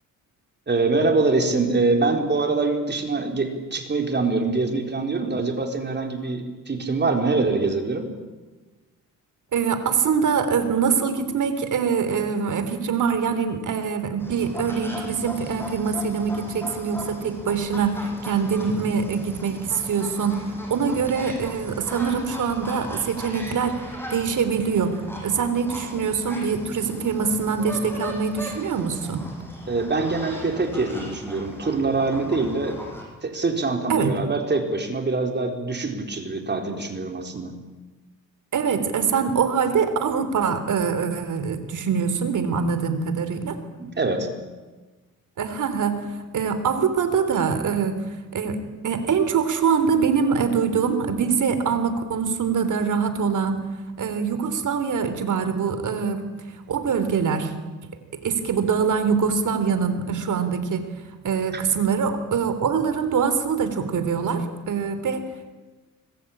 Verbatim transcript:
Eee, merhabalar Esin. Eee, ben bu aralar yurt dışına ge- çıkmayı planlıyorum, gezmeyi planlıyorum da acaba senin herhangi bir fikrin var mı? Nereleri gezebilirim? Eee, aslında e, nasıl gitmek e, e, fikrim var. Yani e, bir örneğin turizm e, firmasıyla mı gideceksin yoksa tek başına kendin mi e, gitmek istiyorsun? Ona göre e, sanırım şu anda seçenekler değişebiliyor. Sen ne düşünüyorsun? Bir turizm firmasından destek almayı düşünüyor musun? Eee, ben genellikle tek gezmeyi düşünüyorum. Turlar halinde değil de te- sırt çantamla Evet. beraber tek başıma biraz daha düşük bütçeli bir tatil düşünüyorum aslında. Evet, e, sen o halde Avrupa e, e, düşünüyorsun benim anladığım kadarıyla. Evet. E, Avrupa'da da e, e, e, en çok şu anda benim e, duyduğum vize alma konusunda da rahat olan e, Yugoslavya civarı bu e, o bölgeler eski bu dağılan Yugoslavya'nın şu andaki e, kısımları e, oraların doğasını da çok övüyorlar. E, ve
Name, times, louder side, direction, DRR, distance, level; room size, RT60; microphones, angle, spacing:
voice 1, 0.7-8.1 29.7-32.8 33.2-37.6 43.5-44.3 61.5-61.6, right 3 dB, 30° right, 4 dB, 4.3 m, -24 dB
voice 2, 9.5-20.4 20.7-29.3 33.9-34.1 38.5-43.6 45.4-46.0 46.3-48.0 48.3-53.7 54.0-56.3 56.7-57.5 58.2-60.9 61.2-65.5, right 6 dB, 60° right, 10 dB, 3.6 m, -24 dB
zoo entrance, 14.2-33.0, left 1 dB, 5° left, 7.4 m, -38 dB
25.0 x 22.0 x 8.8 m, 1.2 s
cardioid pair, 110°, 34 cm